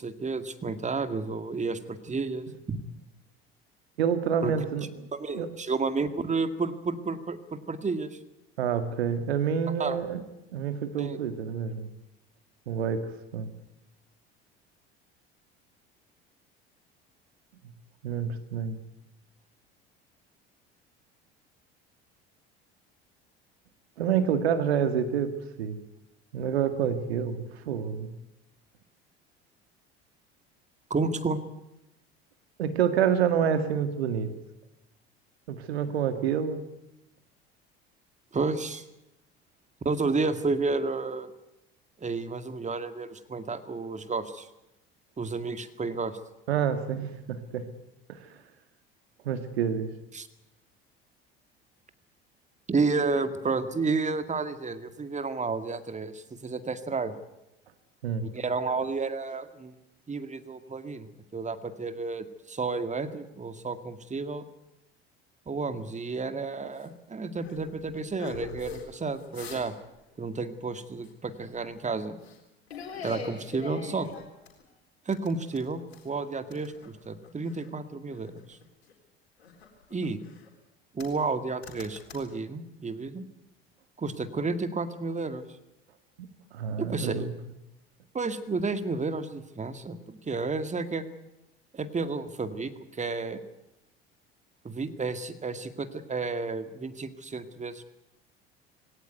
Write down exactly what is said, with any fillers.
sei quê, dos comentários ou, e as partilhas. Ele literalmente. Chegou-me a mim, chegou-me a mim por, por, por, por, por, por partilhas. Ah, ok. A mim, ah, a mim foi pelo sim. Twitter mesmo. O X, pronto. Mesmo estranho. Também aquele carro já é Z T por si. Agora qual é que é ele? Fogo. Como? Desculpa. Aquele carro já não é assim muito bonito. Por cima com aquilo. Pois. No outro dia fui ver. Uh, aí, mas o melhor é ver os comentários, os gostos. Os amigos que põem gosto. Ah, sim. Ok. Mas de que diz? E uh, pronto, e eu estava a dizer, eu fui ver um Audi A três, fui fazer test drive. Hum. E era um Audi, era um híbrido plug-in. Aquilo dá para ter uh, só elétrico ou só combustível ou ambos. E era, era até, até, até pensei, olha, era passado para já, eu não tenho posto de, para carregar em casa. Era combustível, só que a combustível, o Audi A três custa trinta e quatro mil euros. E o Audi A três plug-in híbrido custa quarenta e quatro mil euros. Ah, eu pensei, pois dez mil euros de diferença. Porquê? Será que é, é pelo fabrico, que é, é, é, cinquenta, é vinte e cinco por cento vezes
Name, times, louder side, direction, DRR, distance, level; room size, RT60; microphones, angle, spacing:
voice 1, 0.0-2.8 4.4-4.5 5.1-8.2 9.8-10.0 11.0-11.2 30.9-31.4 38.3-38.8 39.8-41.3 42.0-44.5 45.2-46.2 50.1-50.3 52.7-57.1 58.2-59.7 60.1-64.4 65.5-69.7 70.2-72.2 73.0-74.1 75.1-78.6 79.9-80.2 80.9-83.2 84.0-85.4 86.9-87.3 88.1-91.0 91.7-93.4 94.6-97.8, right 4 dB, 25° right, 10 dB, 2.1 m, -31 dB
voice 2, 4.0-5.5 8.6-10.2 10.5-11.9 12.7-13.5 18.0-18.8 24.0-25.8 26.3-28.1 32.6-34.3 35.5-36.6 46.5-47.7 48.1-48.3 49.2-49.9 58.0-58.3 86.2-87.3, right 8 dB, 80° right, 9 dB, 2.1 m, -28 dB
sound 1, 66.8-66.9 67.4-68.9 69.2-69.9 70.1-70.4 71.0-71.8 72.2-72.4 72.7-74.6 75.1-76.1 76.5-77.7 78.1-78.9 79.4-80.5 81.0-81.3 81.6-82.2, left 5 dB, 85° left, 3.9 m, -42 dB
20.5 x 17.5 x 9.4 m, 0.93 s
hypercardioid pair, 65°, 31 cm